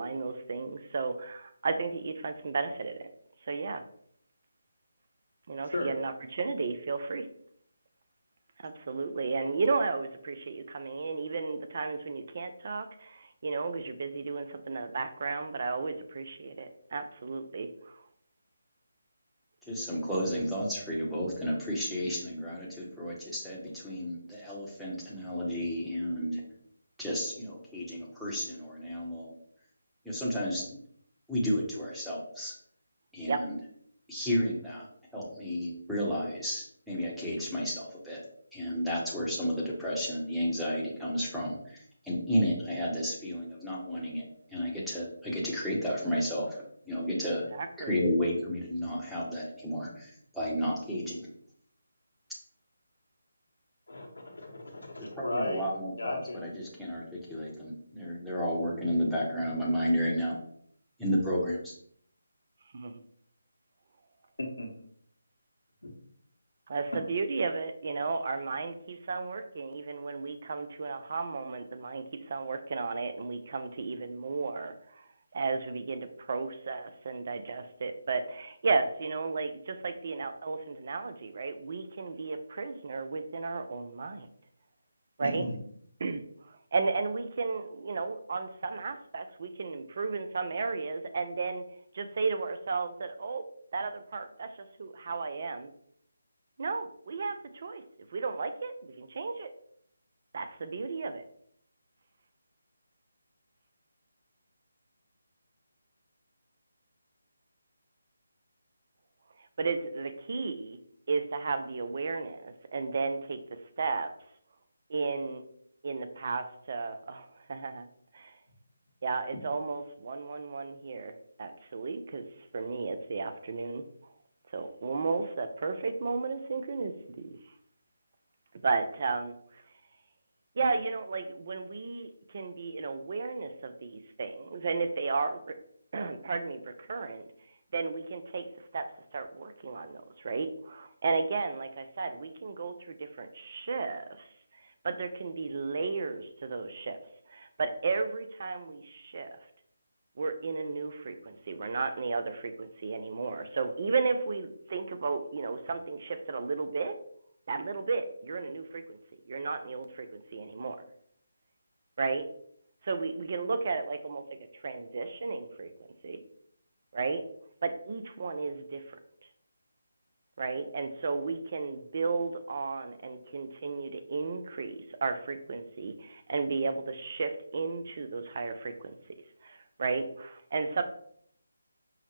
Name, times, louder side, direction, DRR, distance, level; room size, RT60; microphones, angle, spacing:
voice 1, 0.0-3.0 3.4-3.8 5.5-7.3 8.6-18.0 33.3-33.4 47.5-48.0 62.7-63.0 66.7-84.3 85.2-85.5 86.0-91.6 91.9-93.4 93.7-94.5 94.8-95.7 96.6-97.8 98.1-99.5 100.3-101.2 109.6-110.8 111.1-113.4 113.8-114.1 114.9-115.4 115.8-117.9 118.1-118.4 119.0-121.1 121.4-122.2 122.5-123.8 124.5-127.4 128.6-129.6 130.6-135.5 135.9-137.3 137.7-138.4 138.7-138.9 139.1-144.3 144.6-147.0 147.3-149.3 150.2-156.9 157.5-159.0 159.3-160.8 162.0-162.2 162.8-164.2 164.5-165.7 166.0-166.2 166.9-167.2 167.6-169.0 170.4-178.9 179.4-180.8, right 4 dB, 45° right, 8 dB, 0.3 m, -33 dB
voice 2, 19.7-26.4 27.0-29.3 30.0-30.8 31.3-32.5 33.1-33.6 34.1-34.8 35.1-38.2 38.5-44.2 44.5-47.5 47.8-51.3 55.0-60.4 61.0-61.8, equal, ahead, -8 dB, 0.8 m, -32 dB
voice 3, 53.9-55.6 56.0-56.4 64.4-64.7 65.8-65.9 85.2-85.5, left 1 dB, 75° left, 0 dB, 1.0 m, -34 dB
5.5 x 2.0 x 3.0 m, 0.65 s
figure-of-eight pair, 150°, 0 cm